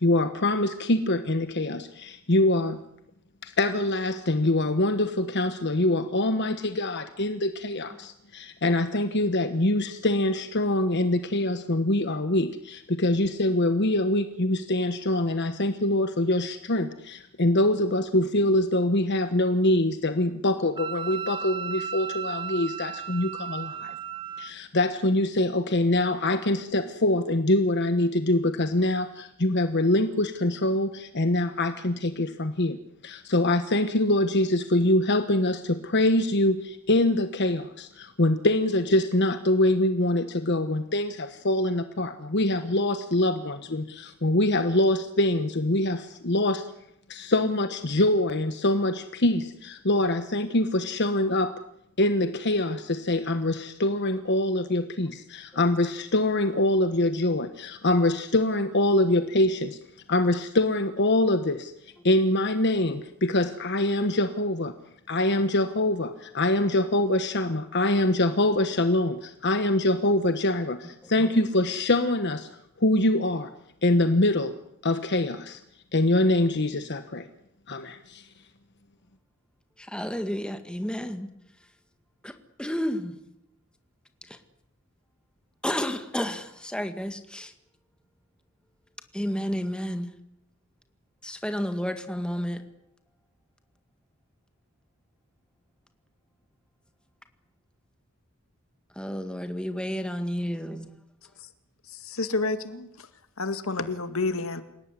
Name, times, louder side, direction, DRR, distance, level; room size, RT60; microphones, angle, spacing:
voice 1, 0.0-2.8 3.4-23.9 24.4-32.8 33.0-46.7 47.1-51.5 52.0-59.8 60.1-61.7 62.0-64.7 65.1-72.5 72.8-73.5 73.8-74.5 74.8-75.6 75.9-77.3 77.7-78.3, left 1 dB, 55° left, 9 dB, 1.3 m, -24 dB
Wind instrument woodwind instrument, 20.8-24.5, right 7 dB, 25° right, 1.1 m, -35 dB
voice 2, 79.8-81.3 82.2-83.2 84.3-84.4 85.6-87.5 89.1-90.1 91.2-92.6 99.0-100.9, equal, 5° left, 7 dB, 1.9 m, -31 dB
voice 3, 101.9-103.1 103.4-104.6, left 3 dB, 70° left, 10 dB, 2.1 m, -30 dB
28.0 x 18.0 x 9.8 m, 0.79 s
head